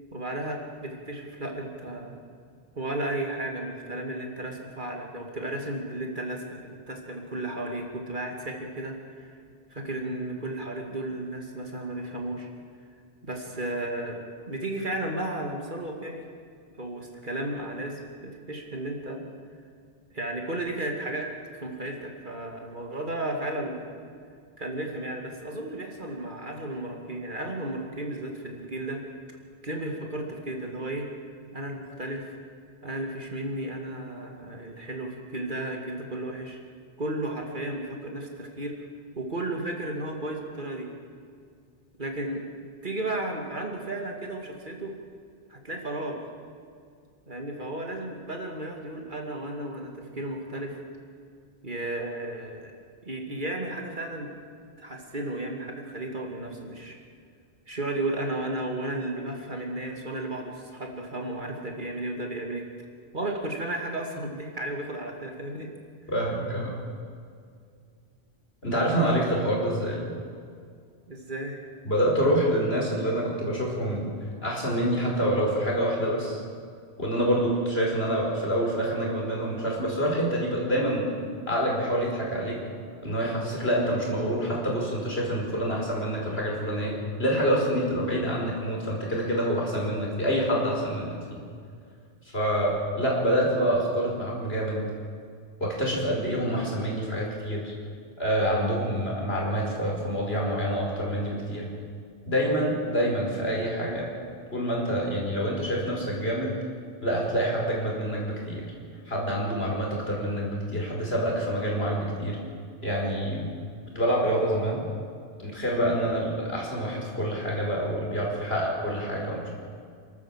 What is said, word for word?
وبعدها بتكتشف لا انت ولا اي حاجه من الكلام اللي انت راسم في عقلك ده، وبتبقى راسم اللي انت لازم تسلم كل اللي حواليك، وبتبقى قاعد ساكت كده فاكر ان كل اللي حواليك دول ناس مثلا ما بيفهموش. بس آه، بتيجي فعلا بقى على مثال واقعي او وسط كلام مع ناس بتكتشف ان انت يعني كل دي كانت حاجات في مخيلتك. فالموضوع ده فعلا كان رخم يعني، بس اظن بيحصل مع اغلب المراهقين. يعني اغلب المراهقين بالذات في الجيل ده تلاقيهم بيفكروا التفكير ده اللي هو ايه، انا المختلف، انا اللي مفيش مني، انا الحلو في الجيل ده، الجيل ده كله وحش. كله حرفيا بيفكر نفس التفكير، وكله فاكر ان هو كويس بالطريقه دي. لكن تيجي بقى عنده فعلا كده وشخصيته هتلاقي فراغ. يعني فهو لازم بدل ما يقعد يقول انا وانا وانا تفكيري مختلف، ي- ي- يعمل حاجه فعلا تحسنه، ويعمل حاجه تخليه يطور من نفسه. مش مش يقعد يقول انا وانا وانا اللي بفهم الناس، وانا اللي بعض الصحاب بفهمه وعارف ده بيعمل ايه وده بيعمل ايه. هو ما بيكونش فاهم اي حاجه اصلا، بيضحك عليه وبياخد على كده، فاهمني؟ فاهمك اه. انت عارف انا عالجت الحوار ده ازاي؟ ازاي؟ بدأت اروح للناس اللي انا كنت بشوفهم احسن مني حتى ولو في حاجة واحدة بس، وان انا برضو كنت شايف ان انا في الاول وفي الاخر انا اجمل منهم مش عارف. بس هو الحتة دي بقى دايما عقلك بيحاول يضحك عليك، ان هو يحسسك لا انت مش مغرور، حتى بص انت شايف ان فلان احسن منك في الحاجة الفلانية، ليه الحاجة اصلا دي بتبقى بعيدة عنك موت، فانت كده كده هو احسن منك في اي حد احسن منك فيه. فلا بدأت بقى اختلط معاهم جامد، واكتشف قد ايه هم احسن مني في حاجات كتير. آه، عندهم معلومات في في مواضيع معينه اكتر مني بكتير. دايما دايما في اي حاجه، طول ما انت يعني لو انت شايف نفسك جامد، لا هتلاقي حد اجمد منك بكتير، حد عنده معلومات اكتر منك بكتير، حد سابقك في مجال معين بكتير. يعني كنت بلعب رياضه زمان، كنت متخيل بقى ان انا الاحسن واحد في كل حاجه بقى، واللي بيعرف يحقق كل حاجه ومش عارف.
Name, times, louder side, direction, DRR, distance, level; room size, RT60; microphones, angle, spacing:
voice 1, 0.1-2.2 2.8-9.4 9.7-12.5 13.2-14.2 14.5-16.2 16.8-19.3 20.1-23.9 24.6-29.0 29.6-31.1 31.5-32.4 32.8-36.6 37.0-38.7 39.1-40.9 42.0-42.4 42.8-44.9 45.5-46.2 47.3-50.8 51.6-52.7 53.0-54.3 54.8-57.0 57.7-62.6 63.1-65.7 71.1-71.7, right 1 dB, 50° right, 1 dB, 2.7 m, -34 dB
voice 2, 66.1-66.7 68.6-70.1 71.8-74.1 74.4-76.4 77.0-81.1 81.5-82.6 83.0-86.9 87.2-91.1 92.3-94.8 95.6-97.7 98.2-101.6 102.2-104.1 104.5-106.5 107.0-108.6 109.1-112.4 112.8-113.5 113.9-114.9 115.4-119.5, equal, 70° left, -2 dB, 5.2 m, -27 dB
28.0 x 12.5 x 7.5 m, 2.2 s
omnidirectional pair, 1.1 m